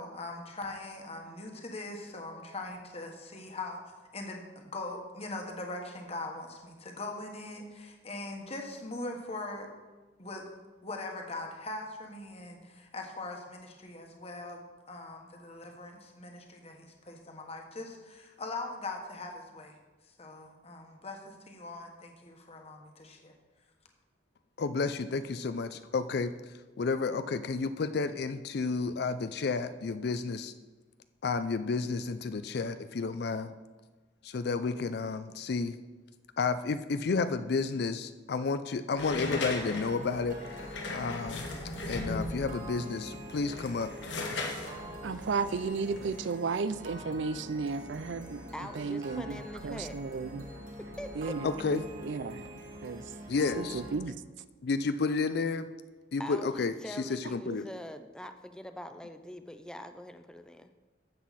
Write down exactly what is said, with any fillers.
I'm trying, I'm new to this, so I'm trying to see how in the go, you know, the direction God wants me to go in it, and just moving forward with whatever God has for me, and as far as ministry as well, um, the deliverance ministry that He's placed in my life, just allowing God to have His way. So, um, blessings to you all, and thank you for allowing me to share. Oh, bless you. Thank you so much. Okay, whatever. Okay, can you put that into uh, the chat, your business, um, your business into the chat, if you don't mind, so that we can um, see. Uh, if if you have a business, I want to. I want everybody to know about it. Um, and uh, if you have a business, please come up. Um, Prophet, you need to put your wife's information there for her bank and personally. Yeah. Okay. Yeah. Yes. Did you put it in there? You put okay. She said she's gonna put it. To not forget about Lady D, but yeah, I'll go ahead and put it in.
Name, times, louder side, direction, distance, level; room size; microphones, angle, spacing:
voice 1, 0.0-3.8 4.1-9.7 10.2-10.5 10.8-19.8 20.2-23.3, left 2 dB, 35° left, 1.3 m, -41 dB
voice 2, 24.6-26.3 26.8-30.5 31.2-33.5 34.2-35.8 36.4-40.4 40.9-41.5 41.9-44.4 51.4-51.8 53.3-53.8 54.6-55.7 56.1-56.7 57.1-57.7, left 4 dB, 60° left, 0.4 m, -31 dB
sound 1, 38.9-42.6 43.3-46.3, left 2 dB, 80° left, 1.8 m, -37 dB
sound 2, 39.0-54.0, equal, 45° right, 1.9 m, -45 dB
voice 3, 45.0-50.5 51.1-52.5 52.8-53.1 53.6-54.2 57.5-57.6, right 4 dB, 75° right, 0.4 m, -34 dB
voice 4, 48.5-50.0 51.0-51.3 56.2-60.7, equal, 5° left, 0.5 m, -43 dB
12.0 x 7.8 x 4.2 m
head